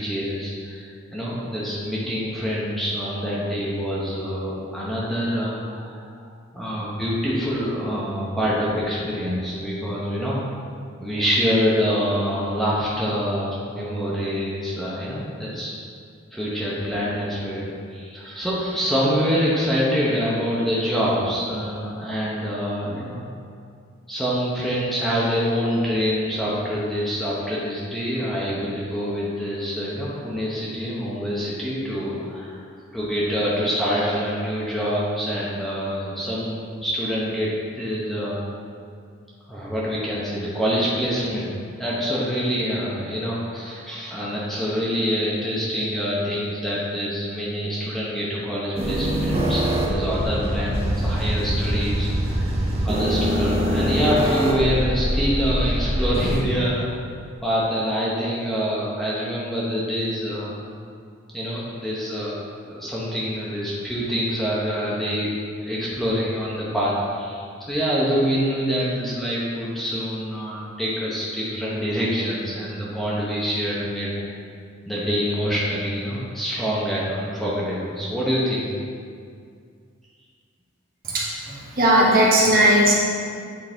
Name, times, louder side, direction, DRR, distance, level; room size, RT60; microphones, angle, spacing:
voice 1, 0.0-6.3 6.5-10.4 11.0-15.7 16.3-23.3 24.1-32.6 32.9-37.5 37.8-38.4 39.5-57.0 57.4-60.5 61.3-62.4 62.6-65.3 65.6-74.2 74.9-78.7, equal, ahead, -8 dB, 0.9 m, -26 dB
sound 1, 48.8-56.4, equal, 30° right, 0.8 m, -23 dB
voice 2, 81.0-82.9, right 1 dB, 45° right, -5 dB, 1.3 m, -18 dB
8.4 x 3.9 x 3.9 m, 2.2 s
head